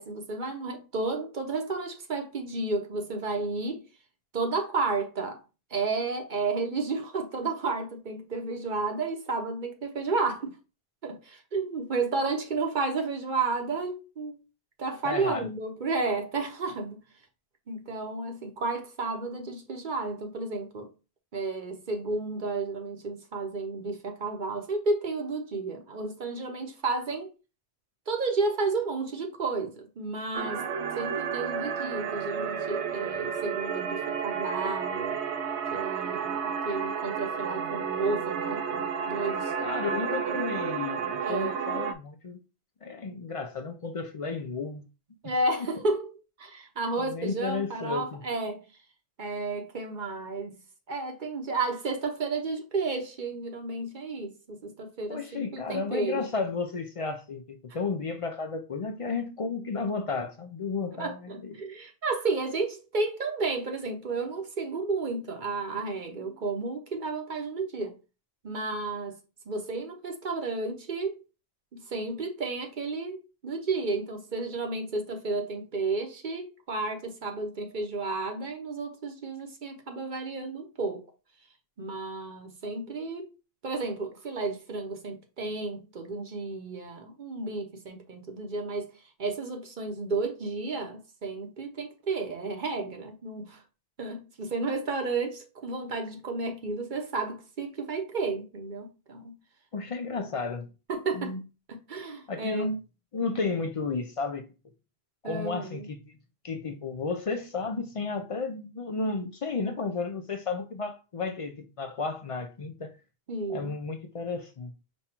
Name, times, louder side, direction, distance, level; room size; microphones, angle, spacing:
voice 1, 0.0-3.8 4.3-5.4 5.7-10.5 11.0-14.4 14.8-17.0 17.7-20.9 21.3-27.3 28.1-35.2 35.7-39.5 40.0-40.4 41.2-41.5 45.2-46.1 46.4-48.6 49.2-50.6 50.9-56.2 61.0-68.0 68.4-69.2 69.5-71.2 71.7-81.0 81.8-83.3 83.6-88.9 89.2-93.6 94.0-99.4 100.9-101.4 101.7-102.7 105.2-105.9 113.3-113.8, right 3 dB, 50° right, 0.9 m, -32 dB
voice 2, 15.0-15.5 39.6-42.4 42.8-44.8 45.2-45.3 47.0-48.2 55.1-61.6 99.7-100.7 101.1-101.4 102.3-102.8 103.1-104.5 105.2-106.0 106.4-112.9 113.5-114.7, left 4 dB, 50° left, 0.4 m, -33 dB
sound 1, 30.3-41.9, right 7 dB, 85° right, 0.9 m, -31 dB
5.3 x 2.3 x 4.3 m
omnidirectional pair, 1.1 m